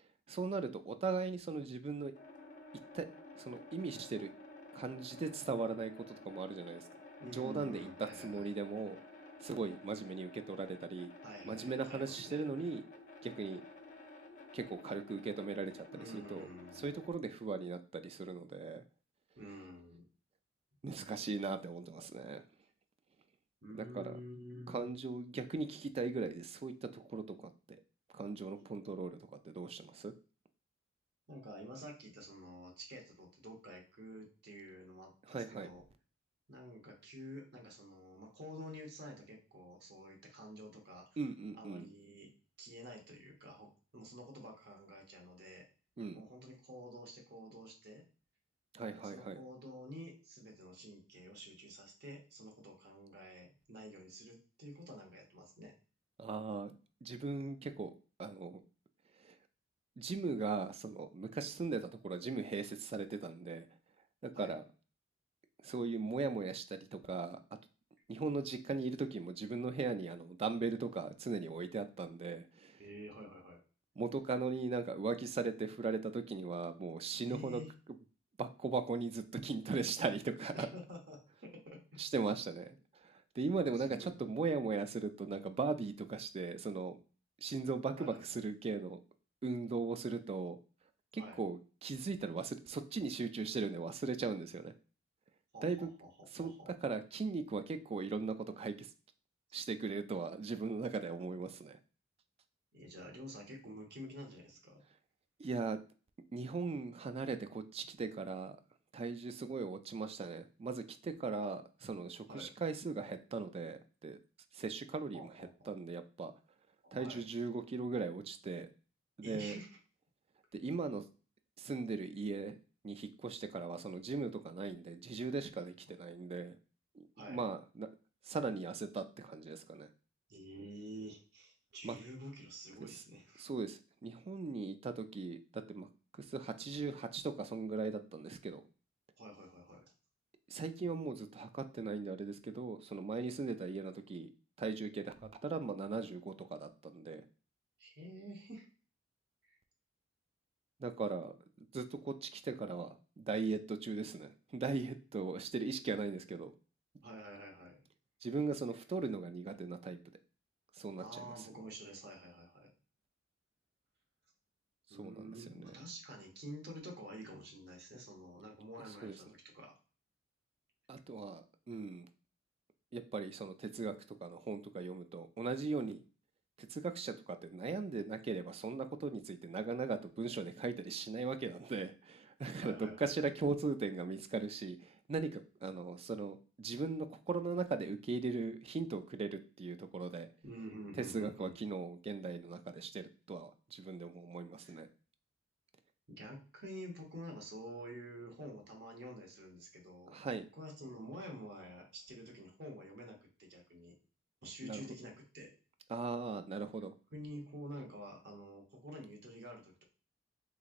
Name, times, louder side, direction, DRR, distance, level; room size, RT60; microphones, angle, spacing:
voice 1, 0.3-2.1 2.9-3.1 3.4-4.3 4.7-6.8 7.3-9.0 9.4-11.1 11.4-12.8 13.2-13.6 14.5-15.9 16.1-16.5 16.8-18.8 20.8-22.4 23.8-24.1 24.7-27.4 28.1-30.1 35.3-35.7 41.2-41.9 46.0-46.2 48.7-49.4 56.2-56.7 57.0-57.9 58.2-58.6 59.2-59.3 60.0-63.7 64.2-64.6 65.6-67.4 68.1-72.8 74.0-77.6 78.4-80.7 82.0-82.7 83.0-87.0 87.4-89.0 89.4-90.6 91.1-94.7 95.6-95.8 96.3-96.5 96.8-98.9 99.5-101.8 105.4-105.8 106.3-108.6 108.9-114.2 114.5-116.3 116.9-118.7 119.2-119.6 120.5-121.0 121.6-122.6 122.8-126.6 127.0-127.9 128.3-129.9 131.8-132.0 132.8-133.0 133.4-135.9 136.2-138.6 140.5-144.3 144.6-145.1 145.4-147.2 150.8-151.3 151.7-156.5 158.2-160.0 160.8-161.3 164.9-165.7 169.0-169.2 170.9-172.1 172.9-174.0 174.2-176.0 176.7-190.3 191.0-194.9 200.1-200.4 204.6-204.8 205.9-206.9, right 4 dB, 30° right, 10 dB, 0.3 m, -39 dB
sound 1, 2.1-17.1, left 2 dB, 45° left, 0.6 m, -53 dB
voice 2, 7.2-8.5 11.2-12.4 15.9-17.0 19.4-20.0 23.6-24.9 31.3-35.8 36.5-41.2 41.5-42.3 42.6-45.7 46.1-48.1 48.9-55.7 64.3-64.5 72.8-73.6 77.2-77.7 80.5-82.0 83.7-84.1 88.0-88.2 91.1-91.4 95.5-96.7 102.7-104.8 112.3-112.5 115.1-115.7 116.8-117.2 119.2-119.7 127.2-127.4 130.3-133.5 139.2-139.8 147.8-148.7 149.5-149.6 157.0-157.8 161.0-162.7 164.9-169.7 182.6-183.3 190.4-191.6 194.6-194.8 196.1-203.9 204.4-205.5 206.6-206.8 207.1-209.8, equal, 60° right, 2 dB, 1.0 m, -50 dB
3.7 x 3.2 x 2.4 m, 0.36 s
head